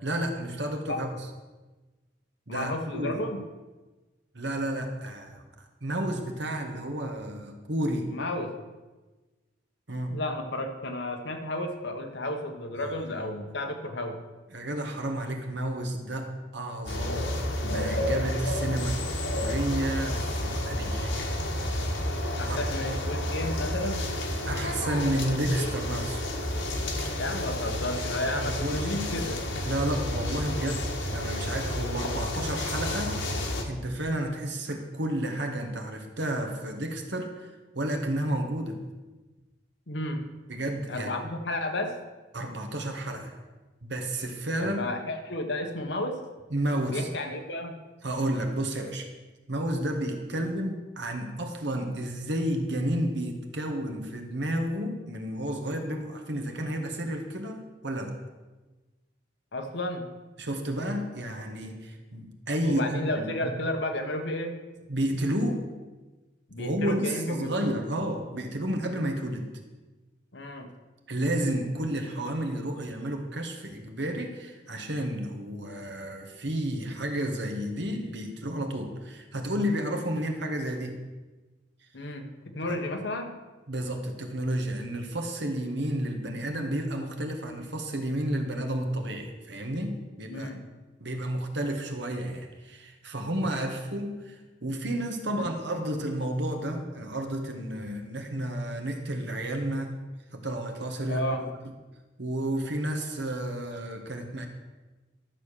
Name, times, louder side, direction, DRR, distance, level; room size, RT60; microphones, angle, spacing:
voice 1, 0.0-1.1 2.5-3.2 4.3-5.4 5.8-8.1 9.9-10.1 12.8-13.4 14.5-17.3 17.6-19.0 19.3-21.6 22.5-22.6 24.4-26.2 28.2-29.2 29.6-30.8 31.1-38.8 40.5-41.2 42.3-43.3 43.8-44.8 46.5-47.1 48.0-49.1 49.5-58.1 60.4-63.5 64.9-65.6 66.5-69.5 71.1-81.0 82.7-82.8 83.7-90.5 91.0-99.9 100.3-101.2 102.2-104.5, right 1 dB, 60° right, 4 dB, 1.6 m, -31 dB
voice 2, 2.5-3.4 8.1-8.5 10.1-14.2 22.4-24.1 27.2-29.5 39.9-40.3 40.9-42.0 44.6-46.2 46.9-47.8 50.3-50.5 59.5-60.1 62.6-64.6 66.5-67.7 70.3-70.7 81.9-83.3 90.3-90.6 95.3-95.5 101.1-101.4, left 1 dB, 65° left, 5 dB, 1.3 m, -32 dB
sound 1, 16.9-33.6, left 1 dB, 80° left, 1.8 m, -30 dB
12.0 x 6.8 x 6.7 m, 1.2 s
head